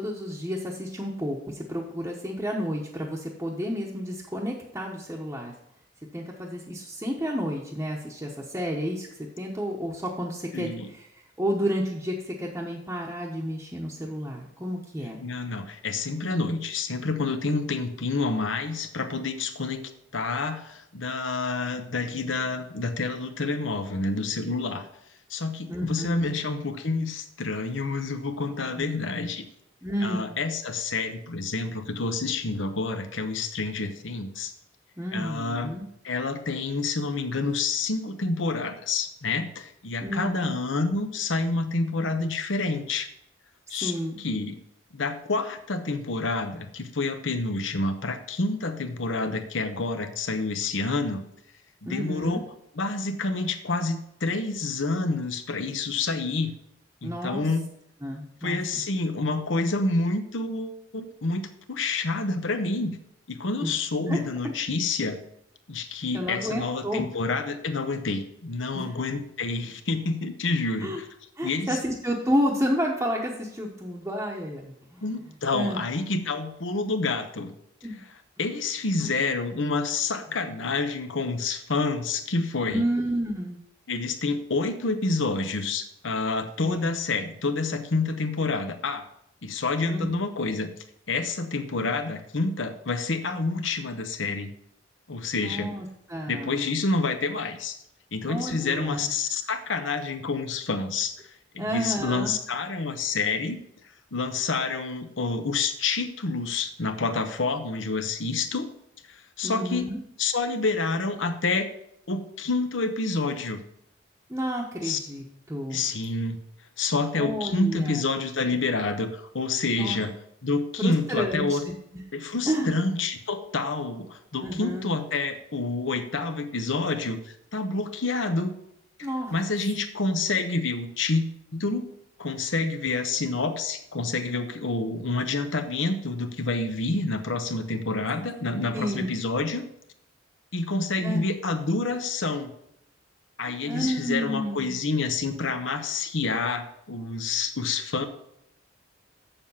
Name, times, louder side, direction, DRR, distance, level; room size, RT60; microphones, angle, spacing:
voice 1, 0.0-5.5 6.1-11.1 11.4-15.2 25.7-26.3 28.8-28.9 29.8-30.3 35.0-35.9 40.0-40.5 43.8-44.2 51.8-52.4 57.0-57.5 58.0-58.8 63.6-63.7 64.1-64.2 64.4-64.5 66.1-67.1 68.7-68.9 70.8-71.0 71.4-75.1 75.5-75.8 77.8-78.0 79.0-79.2 82.6-83.6 86.6-86.9 89.9-90.2 95.3-96.6 98.3-99.1 101.6-102.3 109.4-110.0 114.3-115.8 117.1-118.1 119.8-120.0 120.8-121.6 122.5-122.7 124.4-124.9 129.0-129.4 138.7-139.1 141.0-141.2 143.5-144.7, equal, 15° right, -4 dB, 1.0 m, -31 dB
voice 2, 10.5-10.9 15.2-19.8 20.1-24.9 25.3-29.4 30.0-34.5 35.1-35.8 36.0-43.1 43.7-44.6 44.9-51.2 51.8-52.4 52.8-56.6 57.0-57.7 58.4-63.0 63.3-65.2 65.7-71.1 71.4-71.8 75.0-77.5 78.4-82.8 83.9-89.1 89.4-90.7 91.1-94.5 95.1-95.7 96.3-97.8 98.1-101.1 101.5-103.6 104.1-108.7 109.1-109.9 110.2-111.7 112.1-113.6 114.8-115.0 115.7-116.4 116.8-120.1 120.4-121.6 122.1-128.6 129.0-131.8 132.2-139.6 140.5-142.5 143.4-148.0, left 3 dB, 80° left, 8 dB, 0.9 m, -28 dB
7.3 x 7.1 x 5.6 m, 0.75 s
head